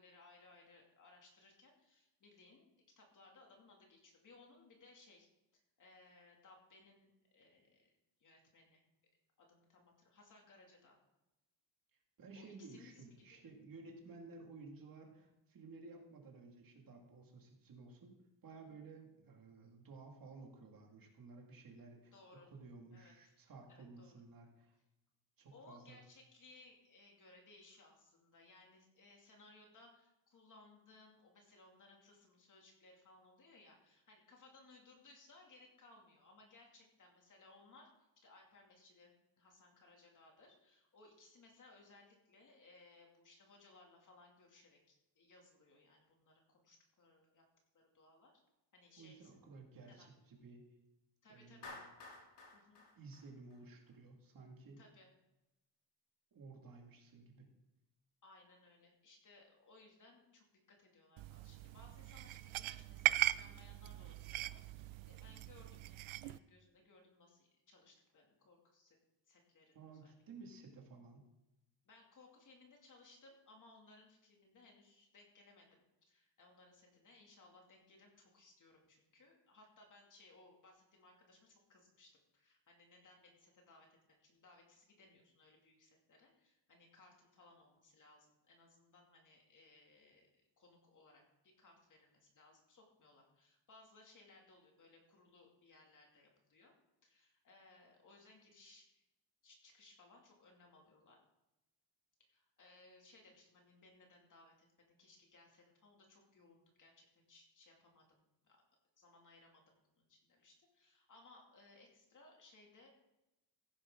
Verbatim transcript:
ayrı ayrı araştırırken bildiğin kitaplarda adamın adı geçiyor. Bir onun bir de şey e, Dabbe'nin e, yönetmeni adını tam hatırlamıyorum. Hasan Karaca'dan. Ben şey duymuştum, işte yönetmenler, oyuncular filmleri yapmadan önce işte Dabbe olsun, Sitsin olsun baya böyle e, dua falan okuyorlarmış. Bunlara bir şeyler doğru. okunuyormuş, evet. çarpılmasınlar. Evet, çok o fazla. Gerçekliğe e, göre değişiyor aslında. Yani e, senaryoda kullandığın o mesela onların tılsımlı sözcükleri falan oluyor ya. Hani kafadan uydurduysa gerek kalmıyor. Ama gerçekten mesela onlar işte Alper Mescid'i Hasan Karacadağ'dır. O ikisi mesela özellikle e, bu işte hocalarla falan görüşerek yazılıyor yani bunların konuştukları, yaptıkları dualar. Hani O yüzden o şeysin. kadar Ne derler? gerçekçi bir Tabii e, tabii. Hı hı. izlenim oluşturuyor. Sanki Tabii. oradaymışsın gibi. Aynen öyle. İşte o yüzden çok dikkat ediyorlar bazı şeylere. Bazı insanlar inanç meselesine inanmayanlar da olabilir ama e, ben gördüm kendim kendi gözümle gördüm nasıl çalıştıklarını korku set, setlerinin Aa, gittin mi özellikle. sete falan? Ben korku filminde çalıştım ama onların filminde henüz denk gelemedim. E, onların setine. İnşallah denk gelirim. Çok istiyorum çünkü. Hatta ben şey o bahsettiğim arkadaşıma çok kızmıştım. Hani neden beni sete davet etmedi? Çünkü davetsiz gidemiyorsun öyle büyük setlere. Hani kartın falan olması lazım. En azından hani e, konuk olarak bir kart verilmesi lazım. Sokmuyorlar. Bazıları şeylerde oluyor. Böyle kurulu bir yerlerde yapılıyor. E, o yüzden giriş çıkış falan çok önlem alıyorlar. Ee, şey demiştim hani beni neden davet etmedin keşke gelseydim falan o da çok yoğundum gerçekten hiç şey yapamadım ya, zaman ayıramadım bunun için demişti ama e, ekstra şeyde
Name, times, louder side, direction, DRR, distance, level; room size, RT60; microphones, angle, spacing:
voice 1, 0.0-5.3 5.5-7.9 8.2-8.8 9.4-11.0 12.3-13.4 18.5-18.8 22.1-22.5 22.9-23.3 23.7-24.1 25.5-47.4 47.7-48.3 48.7-49.4 49.9-50.1 51.2-51.9 52.5-52.8 54.8-55.1 58.2-69.0 69.3-70.1 71.8-90.3 90.6-96.7 97.0-99.0 99.4-101.2 102.3-108.6 109.0-112.9, left 2 dB, 40° left, 0 dB, 2.5 m, -64 dB
voice 2, 12.2-18.1 18.4-22.1 22.5-24.7 25.4-26.0 49.0-50.6 51.3-51.8 53.0-54.8 56.3-57.5 69.7-71.2, right 3 dB, 45° right, 1 dB, 2.3 m, -55 dB
Clapping, 51.6-53.9, left 3 dB, 60° left, 3.2 m, -53 dB
sound 1, 61.2-66.4, right 15 dB, 85° right, 0.6 m, -39 dB
15.5 x 9.9 x 3.8 m, 0.94 s
wide cardioid pair, 180°, 46 cm